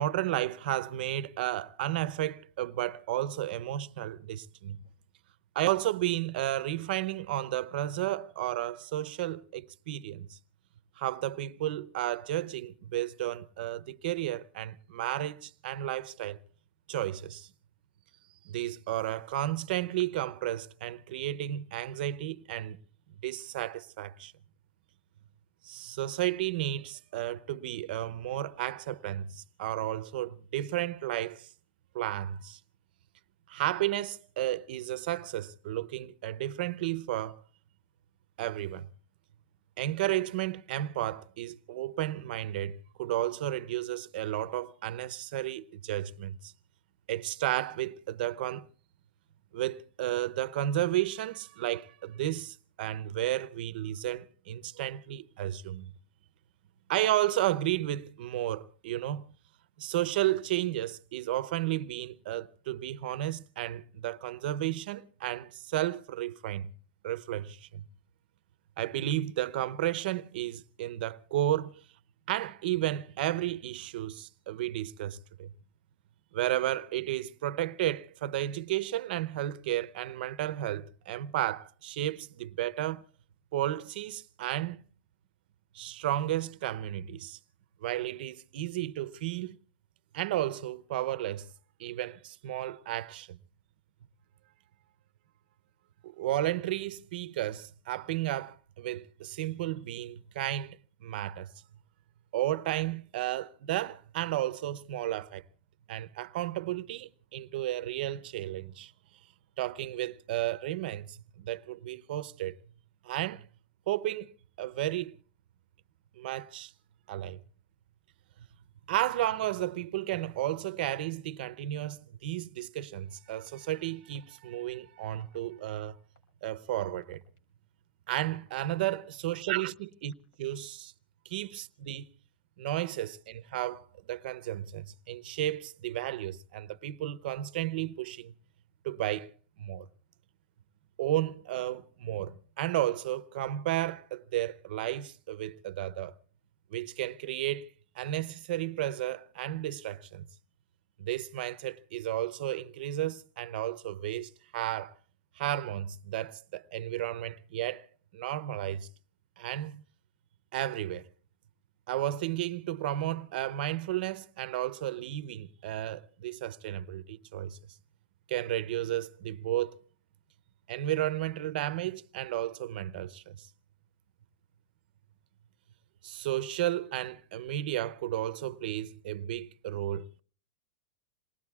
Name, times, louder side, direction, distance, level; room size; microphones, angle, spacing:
voice 1, 0.0-4.8 5.5-10.4 11.0-16.4 16.9-17.5 18.4-22.8 23.2-24.3 25.6-31.5 31.9-32.6 33.5-37.4 38.4-38.9 39.8-46.5 47.1-48.7 49.5-55.9 56.9-59.2 59.8-66.7 67.0-67.8 68.8-71.7 72.3-75.5 76.3-83.0 83.5-84.8 85.7-87.4 87.8-89.6 90.1-91.5 91.8-93.4 96.0-100.8 101.0-101.5 102.3-105.4 105.9-108.9 109.6-112.6 113.0-113.4 113.9-114.3 114.6-115.2 116.2-116.7 117.1-117.4 118.9-126.0 126.4-127.2 128.1-130.1 130.4-130.9 131.2-132.1 132.6-138.3 138.8-139.3 139.6-139.9 141.0-146.1 146.7-147.7 148.0-150.2 151.0-154.9 155.4-157.9 158.1-158.9 159.4-159.8 160.5-161.1 161.9-167.6 168.3-169.7 170.7-173.5 176.0-180.2, right 13 dB, 65° right, 0.7 m, -33 dB
sound 1, 122.6-122.7 123.5-123.6 124.1-124.4 125.1-125.4 126.1-126.2 126.9-128.9 129.6-130.4, left 3 dB, 55° left, 6.9 m, -62 dB
28.0 x 20.0 x 2.4 m
supercardioid pair, 150°, 6 cm